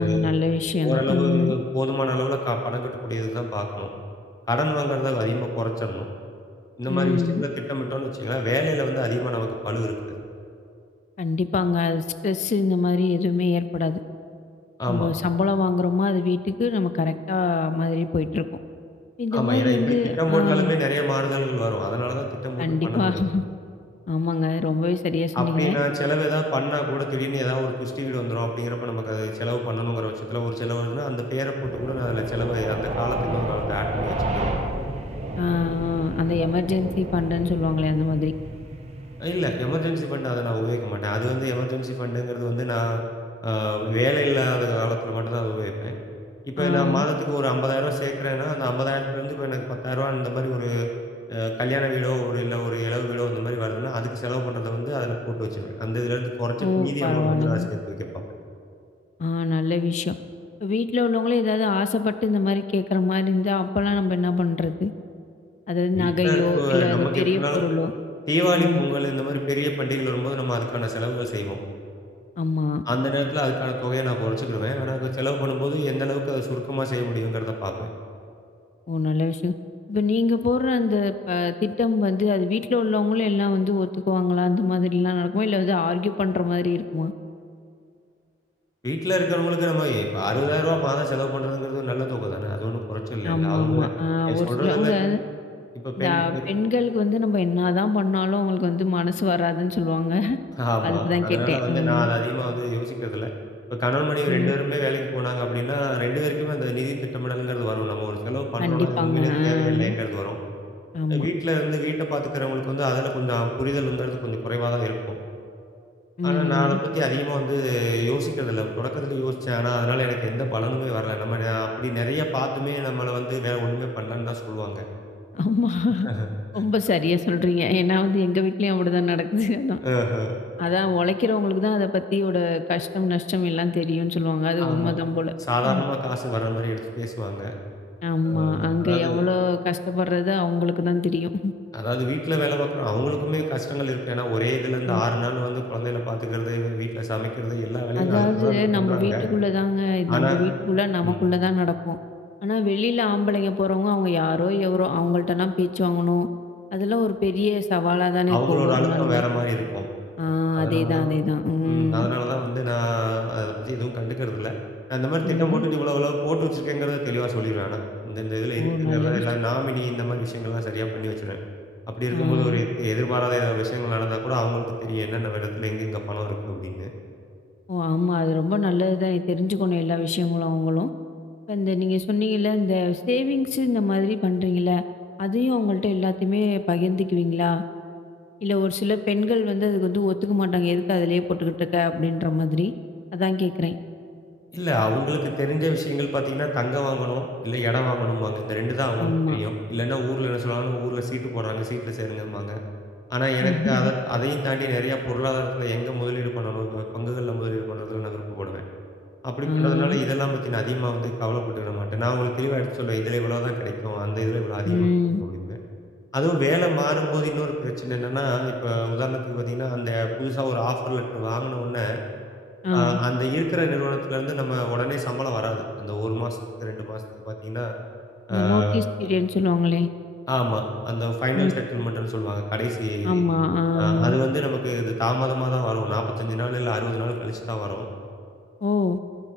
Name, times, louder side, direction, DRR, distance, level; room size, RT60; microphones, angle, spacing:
voice 1, 0.0-1.5 6.9-7.4 11.2-14.0 14.9-18.5 19.2-20.7 22.6-23.4 24.1-25.8 35.4-38.3 46.6-47.1 56.6-57.7 59.2-60.1 60.6-64.9 65.7-67.9 68.5-68.8 72.4-72.8 78.9-79.5 79.9-87.1 93.2-95.2 96.0-100.4 100.8-102.1 104.3-104.5 108.6-110.0 110.9-111.3 116.2-116.8 125.3-126.1 126.5-129.8 130.6-135.3 135.6-135.8 138.0-141.5 144.9-145.0 148.0-152.0 152.4-156.3 156.7-159.2 160.2-162.1 165.2-165.6 168.6-169.2 172.1-172.6 177.7-180.9 181.5-184.8 185.2-187.6 188.4-192.7 193.1-193.8 199.0-199.4 203.4-203.9 209.4-210.0 214.7-215.2 222.6-223.0 228.3-229.9 231.3-231.5 233.0-234.2 238.6-239.0, left 4 dB, 40° left, 13 dB, 0.3 m, -23 dB
voice 2, 0.8-3.9 4.5-6.0 6.8-10.2 14.8-15.1 19.3-23.2 25.3-34.5 39.2-43.0 43.4-46.0 46.4-50.9 51.3-58.1 66.0-67.6 68.3-71.6 72.9-77.9 88.8-93.9 94.3-94.9 95.8-96.5 100.6-103.3 103.7-110.4 111.1-115.2 116.2-124.9 126.0-126.3 129.8-130.3 134.6-134.9 135.5-137.5 138.2-139.2 141.7-149.3 150.1-150.4 151.0-151.2 158.3-159.9 160.5-161.2 161.7-164.5 164.9-171.4 171.9-176.9 194.5-202.6 203.1-208.6 209.2-214.9 215.2-215.6 216.1-222.0 222.7-227.8 228.3-228.8 230.3-233.2 233.7-237.9, left 1 dB, 20° left, 4 dB, 0.7 m, -26 dB
sound 1, 31.6-39.8, right 1 dB, 40° right, 0.8 m, -31 dB
14.5 x 5.0 x 4.5 m, 2.4 s
head